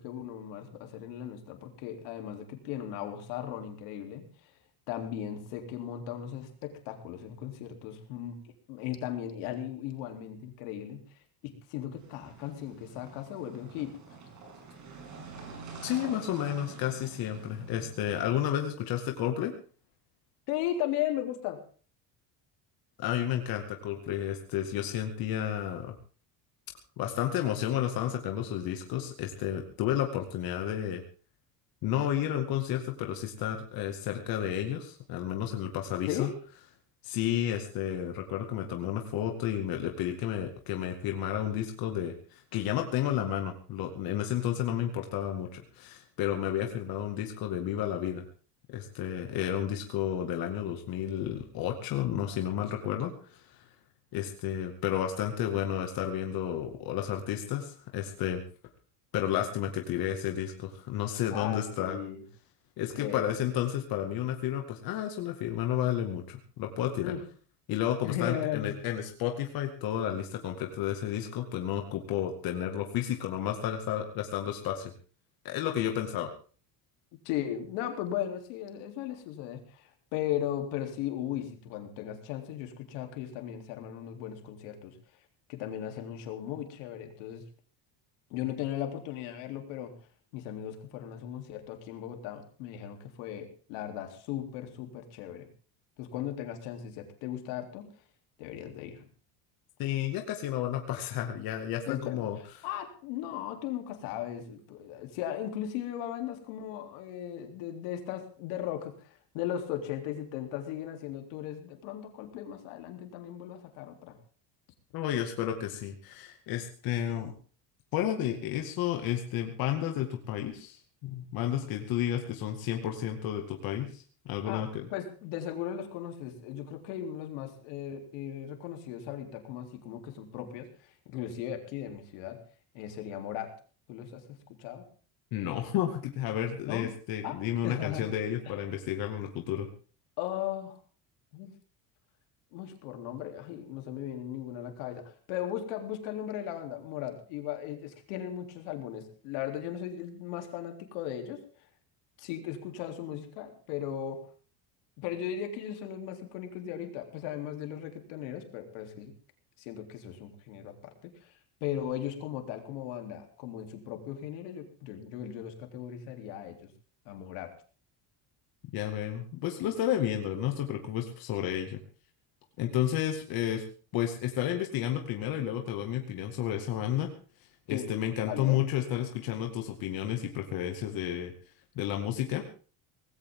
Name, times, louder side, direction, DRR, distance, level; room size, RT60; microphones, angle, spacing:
voice 1, 0.0-4.3 4.9-11.0 11.4-14.2 20.5-21.6 36.1-36.3 61.3-62.2 63.0-63.3 67.0-67.2 68.0-68.8 77.3-85.0 85.5-87.4 88.3-90.0 90.3-95.5 96.0-97.9 98.4-99.0 101.9-102.3 102.6-114.2 124.4-132.4 132.7-133.5 133.9-134.9 136.6-136.9 137.2-138.1 138.5-138.6 140.2-140.8 141.3-141.5 142.5-151.4 152.2-154.2 155.0-159.1 159.6-161.3 161.6-166.7 167.1-167.5 177.7-177.9 178.2-178.6, left 11 dB, 90° left, 5 dB, 3.6 m, -37 dB
sound 1, 12.0-19.0, right 4 dB, 45° right, 7.1 m, -48 dB
voice 2, 15.8-19.5 23.0-26.0 27.0-31.0 31.8-36.3 37.0-48.2 48.7-53.6 54.1-58.4 59.1-62.0 62.8-67.1 67.7-74.9 75.4-76.3 99.8-102.4 114.9-117.3 117.9-124.8 135.3-139.7 168.7-171.8 172.6-173.6 173.9-177.1 177.7-181.3 181.8-182.5, left 11 dB, 60° left, 4 dB, 2.3 m, -31 dB
19.0 x 16.5 x 3.8 m, 0.39 s
cardioid pair, 150°, 41 cm